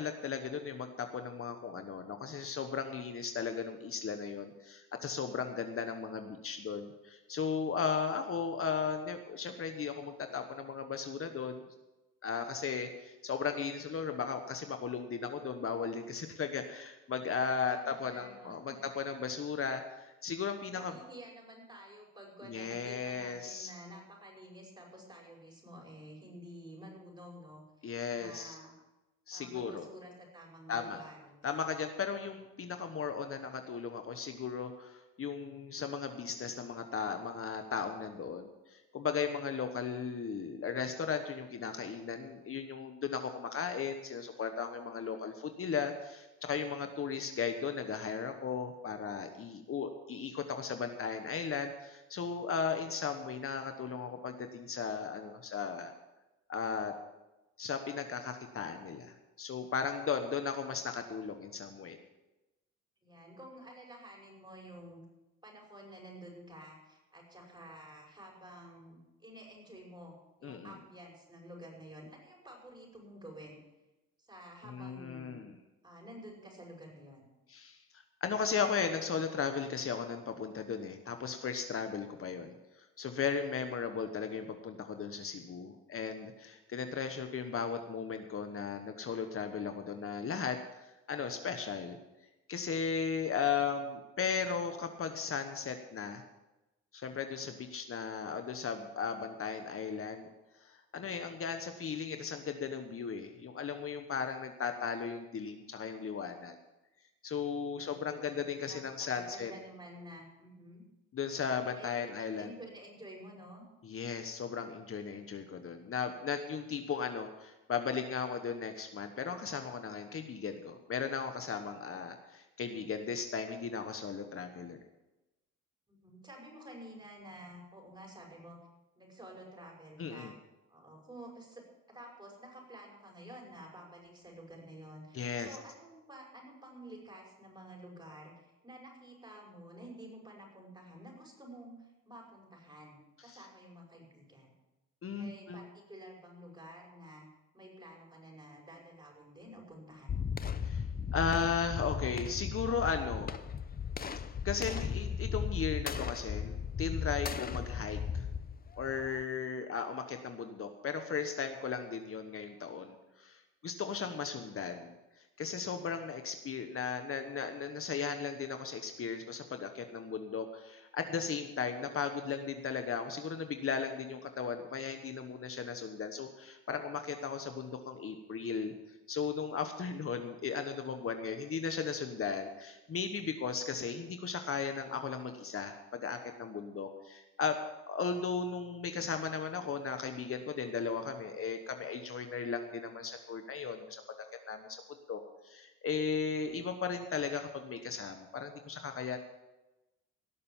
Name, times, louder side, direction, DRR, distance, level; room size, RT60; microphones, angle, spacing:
voice 1, 0.0-11.6 12.2-21.0 22.5-23.7 27.8-28.6 29.3-29.9 30.7-31.0 31.4-55.9 56.5-56.9 57.6-62.0 70.4-70.8 74.6-75.5 77.5-82.6 83.0-92.0 92.5-96.2 96.9-100.2 100.6-106.6 107.2-109.5 111.1-112.5 113.8-124.8 130.0-130.3 135.1-135.6 143.3-143.4 145.0-145.6 150.7-150.8 151.1-153.3 154.4-158.3 158.8-164.9 165.4-178.7 179.1-187.6 187.9-194.8 195.1-199.2, left 6 dB, 45° left, 7 dB, 1.1 m, -36 dB
voice 2, 17.7-18.8 20.7-28.7 29.3-31.7 63.0-65.0 65.4-73.6 74.2-75.4 75.8-77.3 107.8-110.8 111.8-113.6 125.9-128.6 129.0-130.4 130.7-144.5 145.1-147.3 147.5-150.2, equal, 15° right, -1 dB, 5.5 m, -51 dB
sound 1, 150.1-159.2, left 7 dB, 30° left, 0.6 m, -36 dB
18.0 x 6.7 x 7.1 m, 1.0 s
cardioid pair, 90°, 30 cm